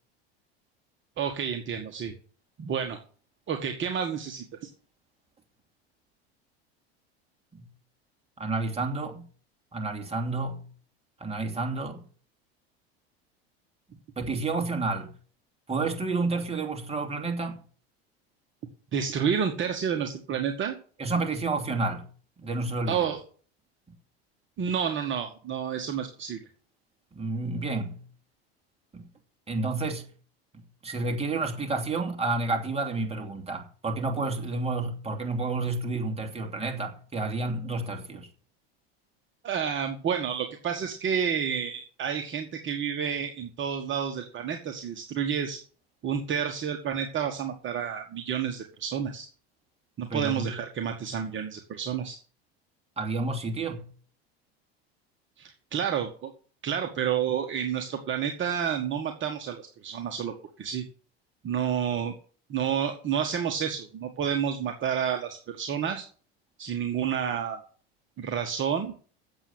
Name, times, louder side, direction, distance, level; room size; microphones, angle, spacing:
voice 1, 1.2-2.1 2.6-3.0 3.5-4.4 18.9-20.8 22.9-23.2 24.6-26.4 39.4-45.6 46.0-49.3 50.0-52.2 55.4-56.3 56.6-60.8 61.4-62.1 62.5-66.0 66.6-67.6 68.2-68.9, right 8 dB, 40° right, 1.6 m, -30 dB
voice 2, 8.4-9.3 9.7-10.7 11.2-12.0 14.2-15.1 15.7-17.6 21.0-22.1 22.4-23.1 27.1-28.0 28.9-29.0 29.5-30.1 30.5-38.3 50.1-50.6 53.0-53.9, right 3 dB, 20° right, 2.8 m, -30 dB
8.0 x 7.6 x 8.5 m
hypercardioid pair, 95°, 31 cm